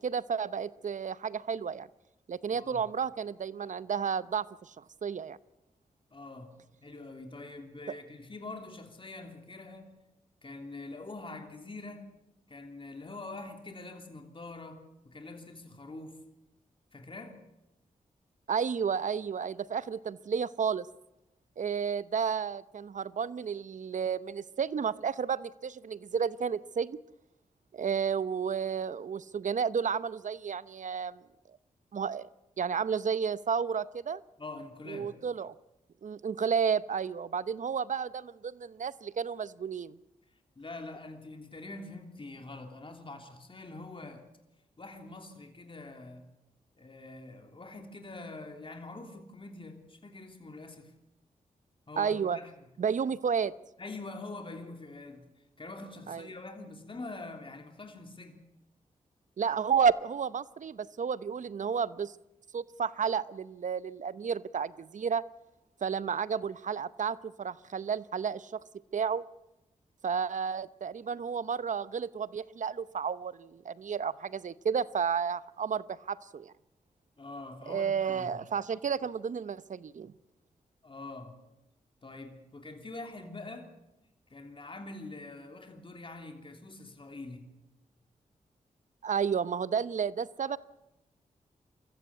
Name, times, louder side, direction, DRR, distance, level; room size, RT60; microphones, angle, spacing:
voice 1, 0.0-1.9 2.3-5.4 18.5-20.9 21.6-27.0 27.7-31.2 31.9-32.3 32.6-34.2 34.9-35.5 36.0-40.0 52.0-52.4 52.8-53.5 56.1-56.3 59.4-62.1 62.5-65.2 65.8-68.6 68.9-69.2 70.0-76.5 77.7-80.1 89.0-90.6, right 6 dB, 60° right, 17 dB, 0.8 m, -32 dB
voice 2, 2.5-2.8 6.1-6.5 6.8-9.9 10.4-12.1 12.5-16.2 16.9-17.4 34.4-35.1 40.6-44.2 44.8-46.3 46.8-51.0 51.9-52.5 53.8-55.3 55.6-58.4 77.2-78.4 80.8-81.4 82.0-83.7 84.3-87.5, left 2 dB, 40° left, 4 dB, 3.1 m, -45 dB
23.5 x 14.5 x 8.3 m, 0.92 s
cardioid pair, 55°, 14 cm